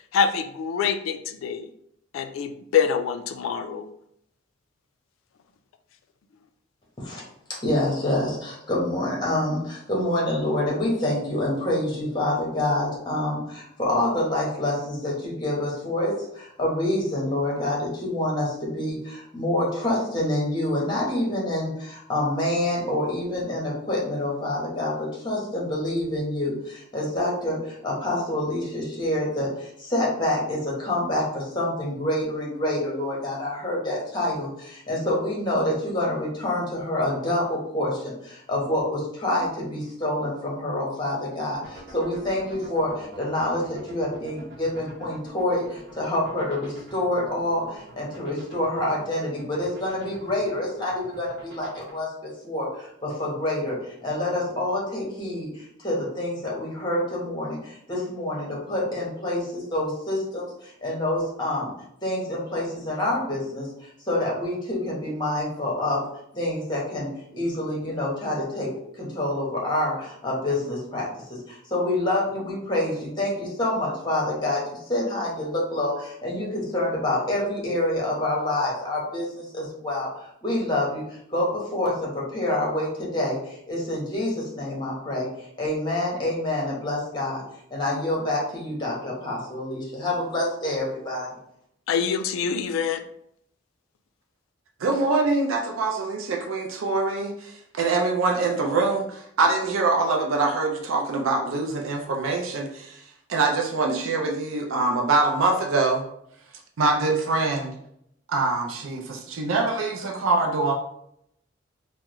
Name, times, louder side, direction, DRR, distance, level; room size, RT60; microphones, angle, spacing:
voice 1, 0.1-1.7 2.1-3.9 91.9-93.0, left 7 dB, 85° left, 10 dB, 0.3 m, -25 dB
voice 2, 7.6-61.7 62.0-66.0 66.3-68.7 68.9-80.1 80.4-87.4 87.7-91.3, left 1 dB, 20° left, -4 dB, 1.0 m, -27 dB
sound 1, 41.5-51.9, right 2 dB, 55° right, 0.8 m, -46 dB
voice 3, 94.8-103.0 103.3-106.0 106.8-107.8 108.3-110.7, right 3 dB, 80° right, 2 dB, 0.4 m, -24 dB
3.5 x 2.0 x 3.0 m, 0.73 s
head